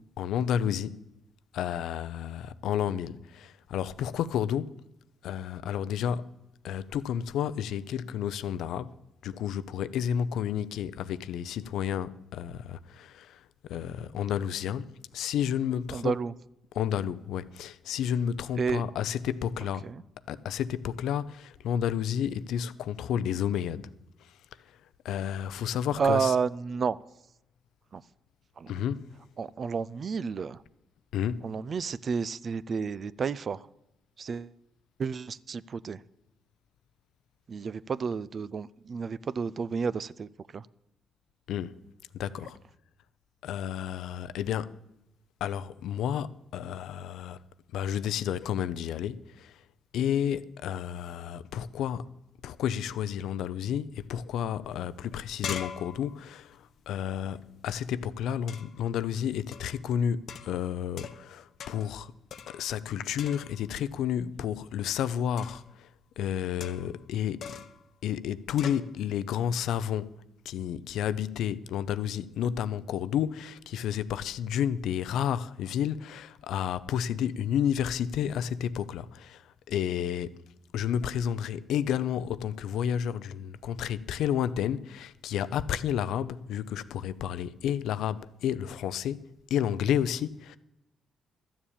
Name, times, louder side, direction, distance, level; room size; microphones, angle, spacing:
voice 1, 0.2-1.0 1.5-4.8 5.2-6.3 6.6-8.9 9.2-13.4 13.7-16.1 16.7-19.9 20.3-23.9 25.0-26.4 28.7-29.1 31.1-31.5 41.5-41.8 42.1-42.6 43.4-44.8 45.4-47.4 47.7-49.6 49.9-52.1 52.4-56.6 56.9-62.1 62.5-65.9 66.2-67.4 68.0-70.2 70.4-80.4 80.7-89.2 89.5-90.6, left 9 dB, 80° left, 0.5 m, -31 dB
voice 2, 15.9-16.3 18.6-18.8 19.8-20.0 26.0-27.0 27.9-28.0 28.6-28.7 29.4-30.6 31.4-33.6 34.2-34.5 35.0-36.0 37.5-40.3 40.5-40.6, right 5 dB, 45° right, 0.4 m, -31 dB
raw tincan, 54.6-54.7 55.0-57.7 58.5-58.9 59.5-59.8 60.3-61.3 61.6-62.0 62.3-62.9 63.2-63.8 65.4-65.7 66.6-67.0 67.4-67.8 68.6-68.9, left 7 dB, 65° left, 0.9 m, -42 dB
12.5 x 7.3 x 8.7 m
cardioid pair, 90°, 0 cm